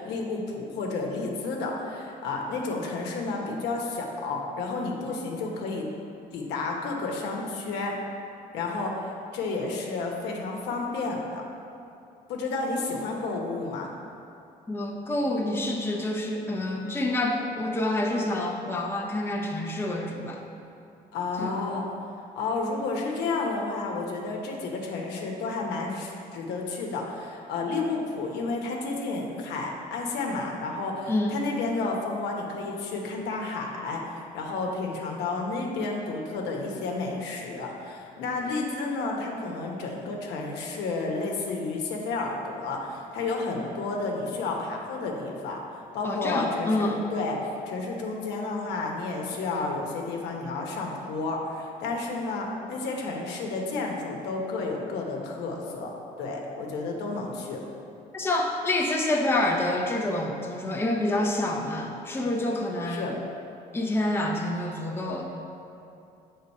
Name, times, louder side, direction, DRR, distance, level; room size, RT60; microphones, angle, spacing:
voice 1, 0.0-5.9 6.3-7.9 8.5-11.4 12.3-13.9 21.1-21.8 22.3-55.9 56.2-57.6 62.9-63.1, left 3 dB, 85° left, 0 dB, 1.0 m, -31 dB
voice 2, 14.7-20.4 21.4-21.6 31.1-31.5 46.0-47.1 58.1-63.2 63.7-65.2, left 1 dB, 15° left, -1 dB, 0.7 m, -27 dB
7.0 x 3.7 x 5.4 m, 2.6 s
cardioid pair, 110°, 17 cm